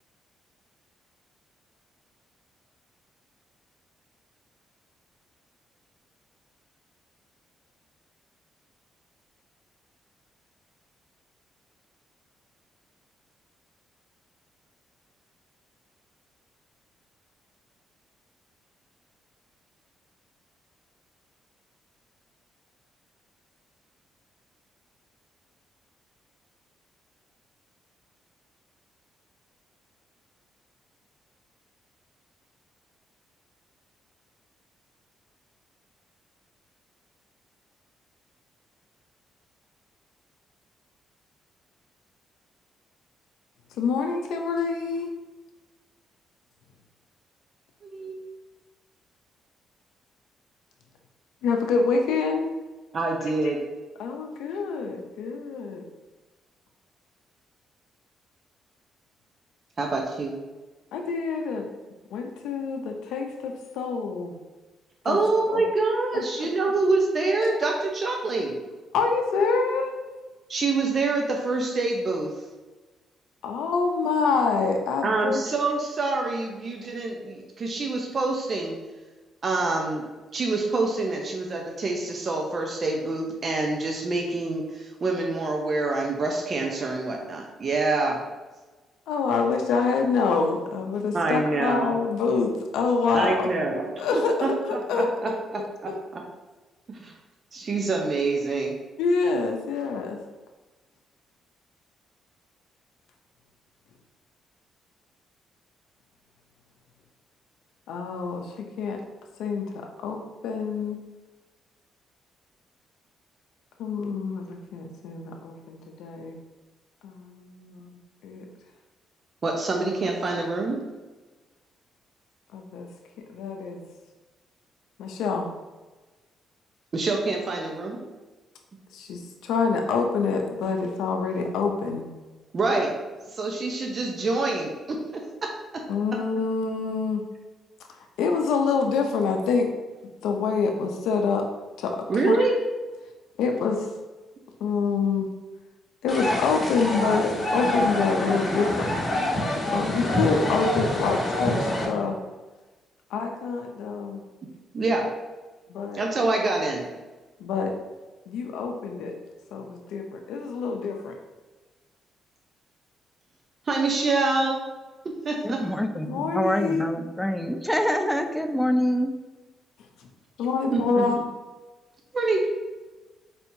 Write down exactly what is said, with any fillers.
Good morning, Kimberly. You have a good weekend? I did. Oh, good, good. How about you? I did. Went to the Taste of Soul. Oh my gosh, you know who was there? Doctor Chockley. Are you serious? She was there at the first aid booth. Oh my. I I'm so sorry you didn't, because she was posting, um, she was posting that she was at the Taste of Soul first aid booth and just making women more aware on breast cancer and whatnot. Yeah. Oh, I wish I had known. I would have I stuck know. my booth. Oh, wow. I know. She's amazing. Yes, yes. Oh, she can't seem to open. Um, I can't seem to open today. Um, it. What? Somebody can't find the room? Oh, that's that is Michelle. Michelle can't find the room. She's trying to open it, but it's already open. Right. So she should just join. um, it was a little different, I think, the way it was set up. To, really? It was. Um, it was open, but open that was different. You could open like touch the icon, though. Yeah. But, that's how I got in. But you opened it, so it was different. It was a little different. Hi, Michelle. Good morning. morning. How are you? How's it going? Good morning. Good morning, Laura. Morning.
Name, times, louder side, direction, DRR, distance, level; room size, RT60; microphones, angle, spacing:
voice 1, 43.8-45.1 51.4-52.5 54.0-55.8 60.9-61.7 62.1-64.3 65.1-65.2 65.5-65.6 66.1-66.2 67.4-67.5 68.9-70.0 73.4-75.4 89.1-93.5 94.0-95.1 99.0-100.2 107.9-109.0 109.4-111.0 113.8-116.4 117.0-118.0 118.2-118.5 119.8-119.9 122.5-122.9 123.3-123.8 125.0-125.5 128.9-132.1 135.9-137.2 138.2-139.7 140.2-141.4 141.8-142.0 142.3-142.4 143.4-143.9 144.6-145.3 146.0-148.9 149.7-152.2 153.1-154.2 155.7-156.0 157.4-157.7 158.3-159.1 159.5-161.1 166.1-166.9 170.4-171.2, left 4 dB, 85° left, 2 dB, 0.5 m, -26 dB
voice 2, 47.8-48.2 52.9-53.6 59.8-60.4 65.0-68.5 70.5-72.3 75.0-78.8 79.4-80.0 80.3-88.2 91.1-92.0 93.1-96.2 96.9-97.1 97.5-98.8 119.4-120.8 126.9-128.0 132.5-132.9 133.3-135.2 142.1-142.6 154.7-155.0 155.9-156.9 163.7-164.6 165.2-165.6 170.7-171.1 172.1-172.5, right 3 dB, 40° right, 0 dB, 0.6 m, -26 dB
sound 1, 146.1-151.8, left 1 dB, 30° left, 1.3 m, -26 dB
voice 3, 165.4-169.1, equal, 5° left, 5 dB, 0.4 m, -25 dB
4.3 x 3.4 x 2.7 m, 1.2 s
cardioid pair, 90°, 0 cm